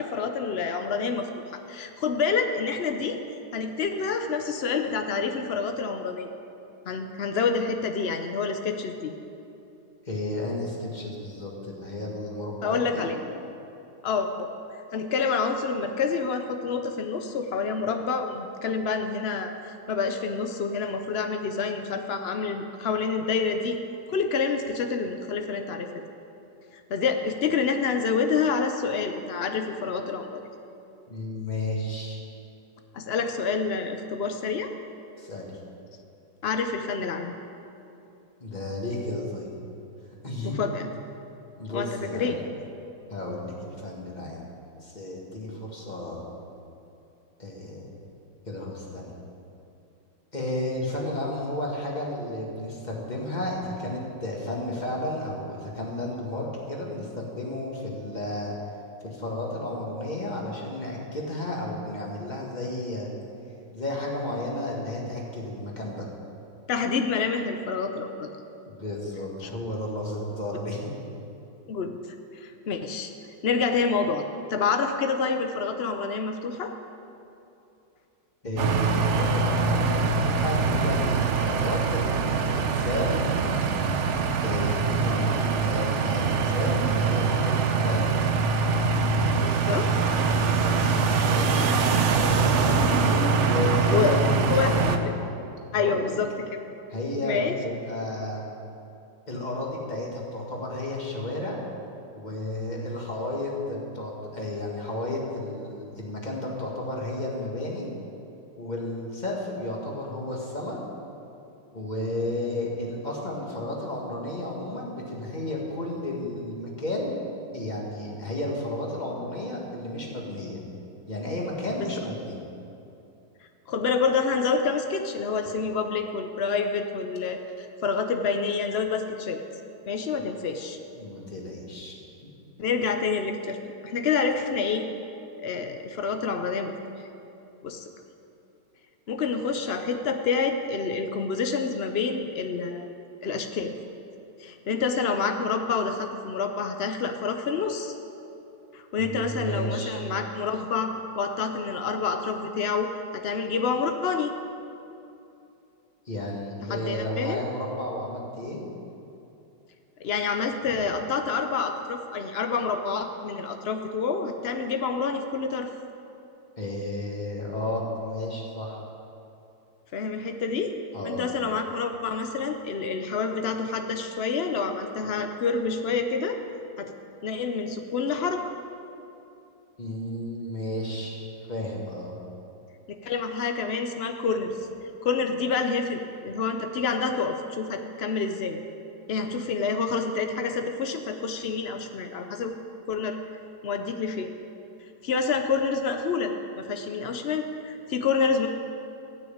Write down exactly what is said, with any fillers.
الفراغات العمرانيه المفتوحه. خد بالك ان احنا دي هنكتبها في نفس السؤال بتاع تعريف الفراغات العمرانيه، هنزود الحته دي يعني اللي هو السكتشز دي. ايه يعني سكتشز بالظبط؟ اللي هي المربع هقول لك عليها. اه هنتكلم عن العنصر المركزي وهو نحط نقطه في النص وحواليها مربع، ونتكلم بقى ان هنا ما بقاش في النص وهنا المفروض اعمل ديزاين مش عارفه هعمل حوالين الدايره دي، كل الكلام السكتشات المتخلفه اللي انت عارفها دي. بس دي افتكر ان احنا هنزودها على السؤال بتاع عرف الفراغات العمرانيه. ماشي. اسالك سؤال اختبار سريع. سريع. عرف الفن العام. ده ليه كده طيب؟ مفاجاه. هو انت فاكر ايه؟ هقول لك الفن العام بس اديني فرصه كده اهو. استنى. الفن العام هو الحاجة اللي بنستخدمها إذا كانت فن فعلا أو إذا كان لاند مارك كده بنستخدمه في في الفراغات العمرانية علشان نأكدها أو نعمل لها زي زي حاجة معينة اللي هي تأكد المكان ده. تحديد ملامح الفراغات العمرانية. بالظبط هو ده القصد بيه. جود. ماشي نرجع تاني للموضوع. طب عرف كده طيب الفراغات العمرانية المفتوحة؟ إيه ايوه بالظبط كده. هي بتبقى الاراضي بتاعتها بتعتبر هي الشوارع، والحوايط بتعت... يعني حوايط المكان ده بتعتبر هي المباني، والسقف بيعتبر هو السماء. واصلا الفراغات العمرانيه عموما بتبقى هي كل المكان، يعني هي الفراغات العمرانيه اللي مش مبنيه، يعني اي مكان مش مبني. خد بالك برضه احنا هنزود كام سكتش اللي هو السيمي بابليك والبرايفت والفراغات البينيه، هنزود بقى سكتشات. ماشي ما تنساش. ما تقلقيش. نرجع تاني للليكتشر. احنا كده عرفنا ايه آه الفراغات العمرانيه مفتوحه. بص كده ممكن نخش على الحته بتاعه الكومبوزيشنز ما بين الاشكال. ان انت مثلا لو معاك مربع ودخلت في مربع هتخلق فراغ في النص، وان انت مثلا لو مثلا معاك مربع وقطعت من الاربع اطراف بتاعه هتعمل جيبه مربعي. يعني حد هنا فاهم؟ مربع وعملت ايه؟ يعني عملت قطعت اربع اطراف، يعني اربع مربعات من الاطراف بتوعه هتعمل جيب عمراني في كل طرف. ايه اه ماشي صح. فاهم الحته دي؟ اه انت مثلا لو معاك مربع مثلا الحواف بتاعته حاده شويه، لو عملتها كيرف شويه كده هتتنقل من سكون لحركه. ماشي فاهم. اه نتكلم عن حاجه كمان اسمها الكورنرز. الكورنرز دي بقى اللي هي في اللي هو انت بتيجي عندها تقف تشوف هتكمل ازاي، يعني هتشوف اللي هو خلاص انت لقيت حاجه سد في وشك فتخش يمين او شمال على حسب الكورنر موديك لفين. في مثلا كورنرز مقفوله ما فيهاش يمين او شمال، في كورنرز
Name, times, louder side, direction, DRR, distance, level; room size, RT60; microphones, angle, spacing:
voice 1, 0.0-3.2 3.5-6.3 6.9-9.1 12.6-13.2 14.0-14.5 14.9-19.5 19.9-23.8 24.1-26.0 26.9-30.4 32.9-34.7 36.4-37.4 40.4-40.9 41.7-42.4 66.7-68.3 69.4-69.5 71.7-72.0 72.4-73.1 73.4-76.7 89.4-89.9 93.9-94.2 94.5-94.7 95.7-96.3 97.2-97.5 121.8-122.0 123.7-129.4 129.9-130.8 132.6-133.6 133.8-134.9 135.4-136.7 137.6-137.9 139.1-142.9 143.2-143.7 144.4-147.9 148.7-154.3 156.6-157.4 160.0-165.7 169.9-170.7 171.0-176.4 176.8-176.9 177.2-178.5 182.9-184.5 185.0-188.6 189.1-192.5 192.9-193.2 193.6-194.3 195.0-198.5, left 5 dB, 90° left, 6 dB, 0.5 m, -28 dB
voice 2, 10.1-13.1 31.1-32.2 35.2-35.5 38.4-39.5 40.2-40.6 41.6-42.3 43.1-44.4 44.8-46.3 47.4-47.9 48.5-49.1 50.3-58.5 59.0-63.1 63.7-66.1 68.7-70.9 78.4-83.7 84.4-88.1 89.0-91.7 93.4-94.2 94.6-95.2 95.7-96.1 96.9-98.4 99.3-101.6 102.1-107.9 108.6-110.8 111.7-117.2 117.5-120.6 121.1-122.4 131.0-132.0 132.2-132.3 149.0-150.0 156.1-158.6 166.6-168.8 170.9-171.3 179.8-181.2 181.5-182.1, left 1 dB, 25° left, -2 dB, 1.9 m, -32 dB
sound 1, 78.6-95.0, right 4 dB, 60° right, 0.7 m, -23 dB
14.5 x 6.3 x 8.7 m, 2.7 s
omnidirectional pair, 2.0 m